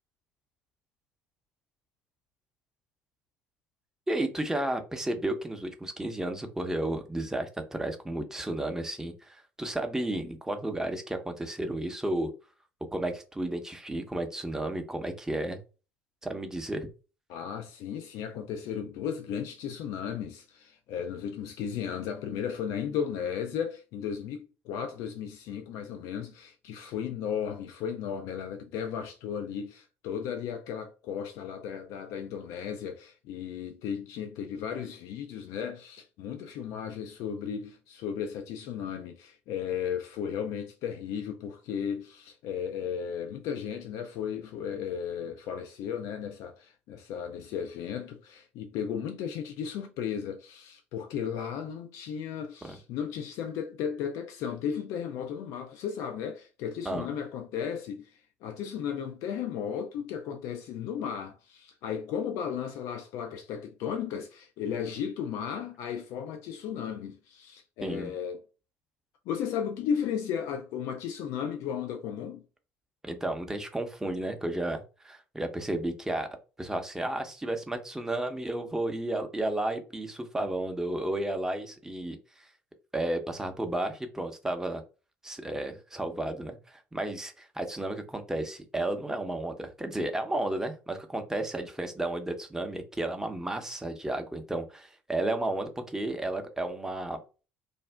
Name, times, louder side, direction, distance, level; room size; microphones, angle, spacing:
voice 1, 4.1-12.3 12.9-15.6 16.2-16.9 52.6-52.8 56.8-57.1 67.8-68.1 73.0-76.3 76.6-82.5 82.9-84.8 85.2-97.2, right 1 dB, 10° right, 0.7 m, -32 dB
voice 2, 17.3-68.4 69.3-72.4, left 8 dB, 60° left, 0.4 m, -35 dB
2.5 x 2.0 x 3.3 m
hypercardioid pair, 60°, 6 cm